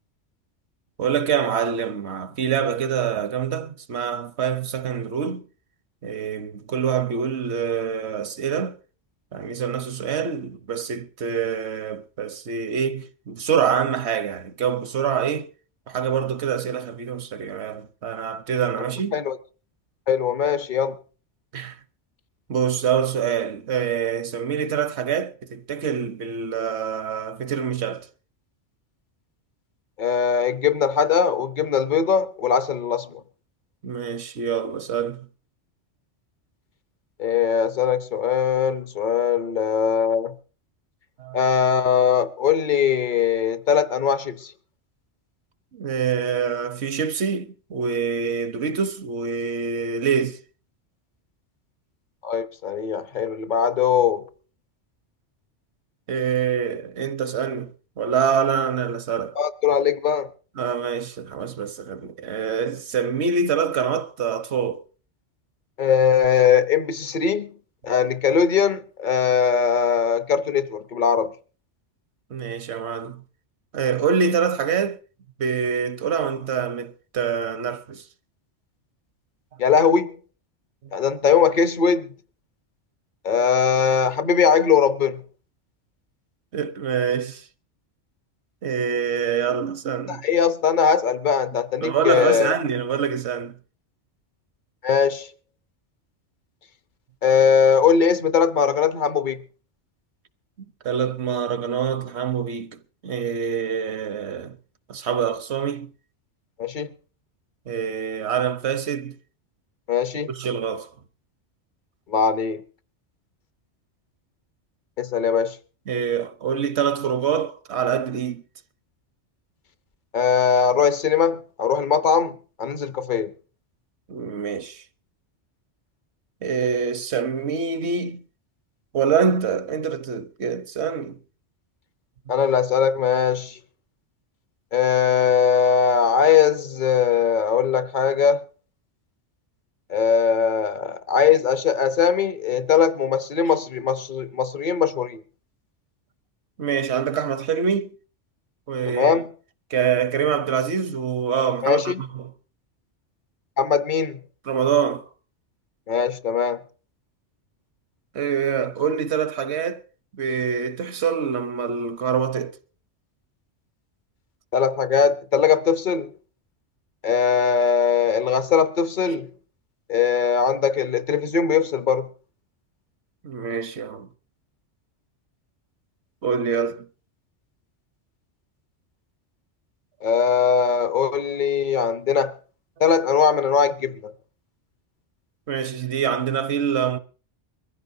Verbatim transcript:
بقول لك ايه يا معلم، في لعبة كده جامدة اسمها five second rule. إيه، كل واحد بيقول آه، أسئلة. يعني يسأل نفسه سؤال بس ت... بس ايه بسرعة، أهم حاجة يعني تجاوب بسرعة. ايه وحاجة برضو كده، أسئلة خفيفة وسريعة. يعني أنا هبتدي أنا، طب ماشي. حلو. حلو ماشي يلا. بص، أول سؤال، إيه سمي لي ثلاث حاجات بتتاكل بالفطير المشلتت. آه الجبنة الحادقة والجبنة البيضاء والعسل الأسمر. ماشي، يلا سأل. آه أسألك سؤال سؤال آه آه قول لي ثلاث أنواع شيبسي. إيه، في شيبسي ودوريتوس وليز. طيب سريع، حلو اللي بعده. إيه، انت اسألني ولا لا انا اللي اسألك؟ أدور عليك بقى. اه ماشي، الحماس بس خدني. إيه، سمي لي ثلاث قنوات اطفال. آه ام بي سي ثلاثة، آه نيكلوديان، آه كارتون نتورك بالعربي. ماشي يا معلم. إيه، قول لي ثلاث حاجات بتقولها وانت متنرفز. يا لهوي، ده انت يومك اسود. آه حبيبي يا عجل وربنا. إيه، ماشي. إيه، يلا لا، اسألني. ايه اصلا انا هسأل بقى، انت انا هتنيك. بقول لك بس اسألني، انا بقول لك اسألني. ماشي. آه قول لي اسم ثلاث مهرجانات لحمو بيك. ثلاث مهرجانات لحمو بيك. إيه، اصحاب الاخصامي. ماشي. إيه، عالم فاسد. ماشي. وش الغاصب. الله عليك. اسأل يا باشا. إيه، قول لي ثلاث خروجات على قد الايد. آه نروح السينما، هنروح المطعم، هننزل كافيه. ماشي. إيه، سميلي. ولا انت انت اللي تت- تسألني. انا اللي هسألك، ماشي. آه عايز آه اقول لك حاجة. آه عايز أش... اسامي ثلاث ممثلين مصري... مصري... مصريين مشهورين. ماشي، عندك احمد حلمي تمام. وكريم عبد العزيز واه محمد ماشي. رمضان. محمد مين؟ رمضان. ماشي تمام. إيه، قول لي ثلاث حاجات بتحصل لما الكهرباء تقطع. ثلاث حاجات: التلاجة بتفصل، آه الغسالة بتفصل، آه عندك التلفزيون بيفصل برضه. ماشي يا عم، قول لي يلا. آه قول لي، عندنا ثلاث أنواع من أنواع الجبنة. ماشي، دي عندنا في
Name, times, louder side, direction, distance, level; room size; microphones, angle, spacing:
voice 1, 1.0-5.5 6.0-8.8 9.3-15.5 15.9-19.2 21.5-21.8 22.5-28.1 33.8-35.3 41.2-41.4 45.7-50.4 56.1-57.7 58.0-59.4 60.6-64.8 72.3-73.2 73.7-75.0 75.4-78.0 86.5-87.5 88.6-90.2 91.8-93.6 100.6-104.6 104.9-105.9 107.7-109.2 110.3-110.9 115.9-118.4 124.1-124.8 126.4-128.2 128.9-131.2 146.6-147.9 148.7-149.1 149.7-152.3 154.5-155.0 158.1-159.8 160.1-162.6 173.2-174.1 176.2-176.9 185.5-187.0, right 7 dB, 65° right, 1.1 m, -25 dB
voice 2, 20.1-21.0 30.0-33.2 37.2-40.3 41.3-44.5 52.2-54.2 59.4-60.3 65.8-67.5 67.8-71.3 79.6-80.2 80.9-82.1 83.2-85.2 90.1-92.5 94.8-95.3 97.2-99.4 106.6-106.9 109.9-110.3 112.1-112.6 115.0-115.6 120.1-123.3 132.3-133.6 134.7-138.4 139.9-145.2 148.9-149.3 151.6-152.0 153.6-154.2 155.9-156.6 164.5-166.1 167.0-169.3 169.9-172.1 180.0-182.3 182.8-184.1, left 7 dB, 45° left, 0.9 m, -20 dB
22.5 x 15.0 x 2.7 m
omnidirectional pair, 1.2 m